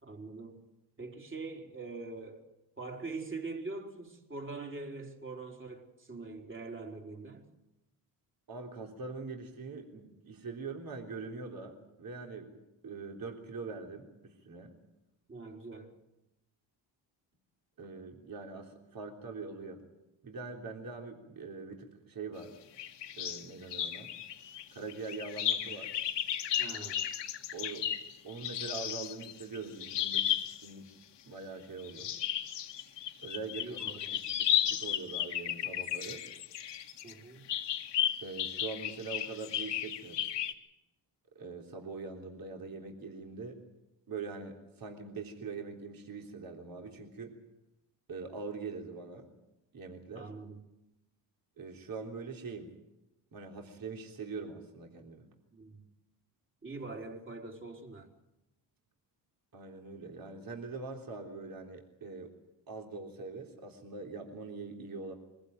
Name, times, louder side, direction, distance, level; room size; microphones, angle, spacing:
voice 1, 0.0-0.6 1.0-2.4 2.8-7.4 15.3-16.0 26.6-27.0 33.6-34.2 37.0-37.4 50.1-50.6 55.5-55.8 56.6-58.1, right 3 dB, 25° right, 3.9 m, -43 dB
voice 2, 8.5-12.6 12.8-14.7 17.8-19.9 20.2-22.6 23.2-24.1 24.7-25.9 27.5-27.9 28.2-30.9 31.3-32.1 33.2-36.3 38.2-40.3 41.4-43.6 44.1-47.3 48.1-49.3 49.7-50.3 51.6-52.7 53.3-55.3 59.5-62.3 62.7-65.1, right 4 dB, 50° right, 3.6 m, -43 dB
sound 1, 22.8-23.4 23.7-30.7 31.8-37.1 37.5-40.5, left 10 dB, 70° left, 1.8 m, -34 dB
22.5 x 15.0 x 9.1 m
cardioid pair, 75°, 44 cm